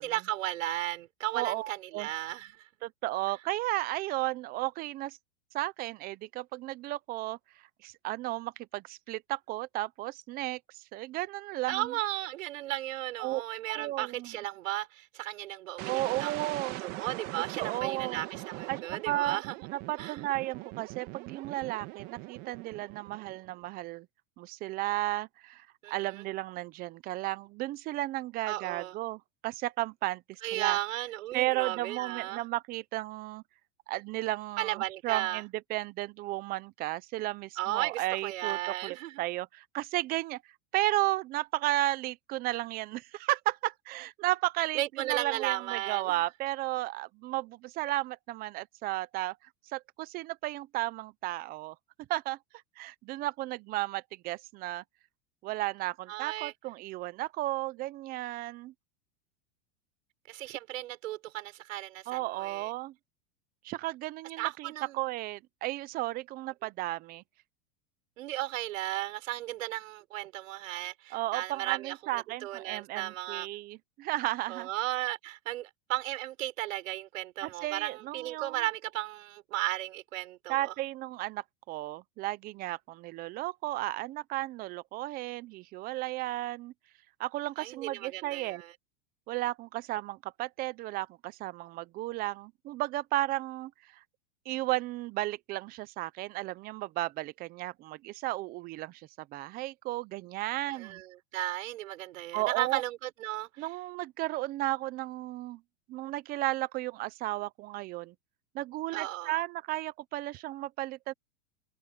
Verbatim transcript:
Sila Hmm. kawalan, kawalan Oo, ka nila. totoo. Kaya ayun, okey na sa'kin, eh, di kapag nagloko is ano makipag-split ako tapos next, eh, gano'n lang. Tama, gano'n lang 'yun, oo. Eh, meron bakit Oo. siya lang ba sa kanya lang ba umiikot ang Oo, mundo mo, 'di ba? Siya lang ba yung totoo. lalaki sa At mundo, 'di ba? saka napatunayan ko kasi 'pag yung lalaki nakita nila na mahal na mahal mo sila, alam Mhm. nilang nandiyan ka lang, dun sila Oo. nanggagago, kasi kampante Kaya sila. nga 'no. Uy, Pero the grabe, moment na ah. makitang, ah, nilang Palaban strong ka. independent woman ka, sila Ay, mismo gusto ko ay 'yan. tutuklip sa'yo. Kasi ganyan pero napaka-late ko na lang 'yan napaka-late Late ko mo na na lang lang 'yang nalaman. nagawa. Pero, ah, mabu salamat naman at sa ta sa kung sino pa yung tamang tao. Dun ako nagmamatigas na wala na akong takot Ay. kung iwan ako, ganyan. Kasi siyempre natuto ka na sa karanasan mo, eh. Oo. Tsaka gano'n yung Basta ako nakita ng ko, eh. Ay, sorry kung napadami. Hindi, okey lang. Basta ang ganda ng kuwento mo, ha, Oo, na pang-ano marami akong sa'kin, natutunan sa pang-M-M-K. mga oo nga, ang pang-M-M-K talaga yung kuwento mo. Kasi Parang nung feeling ko yung marami ka pang maaaring ikuwento. tatay nung anak ko, lagi niya akong niloloko, aanakan, lolokohin, hihiwalayan. Ako lang Ay, kasing hindi na mag-isa, maganda eh. 'yun. Wala akong kasamang kapatid, wala akong kasamang magulang. Kumbaga parang iwan balik lang siya sa'kin. Alam niyang mababalikan niya akong mag-isa, uuwi lang siya sa bahay ko, ganyan. Mm, tay hindi maganda 'yan. Oo. Nakakalungkot 'no? Nung nagkaroon na ako ng nung nakilala ko yung asawa ko ngayon, nagulat Oo. siya na kaya ko pala siyang mapalitan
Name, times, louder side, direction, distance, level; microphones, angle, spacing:
voice 1, 0.0-2.7 11.7-19.6 20.0-20.2 25.8-26.2 28.4-28.9 30.4-32.4 34.6-35.4 37.6-39.2 44.7-46.2 56.1-56.5 60.3-62.7 64.4-65.0 68.2-73.5 74.5-80.7 87.6-88.7 100.7-103.7 108.9-109.4, right 15 dB, 75° right, 5.5 m, -35 dB
voice 2, 1.3-2.1 2.8-5.2 5.5-7.4 7.8-11.9 13.2-13.4 13.7-14.3 15.9-16.8 17.6-18.2 18.7-19.4 19.7-24.1 24.4-30.8 31.3-33.4 33.9-38.6 38.8-40.4 40.7-49.4 49.7-51.7 52.1-52.4 52.8-54.8 55.4-58.7 62.1-62.9 63.6-67.2 71.1-74.7 77.4-78.6 80.5-86.7 87.2-88.6 89.3-94.0 94.5-101.0 102.3-102.8 103.6-105.6 105.9-108.1 108.5-111.1, right 17 dB, 25° right, 0.6 m, -34 dB
sound 1, 15.8-23.6, right 22 dB, 45° right, 2.4 m, -42 dB
supercardioid pair, 155°, 38 cm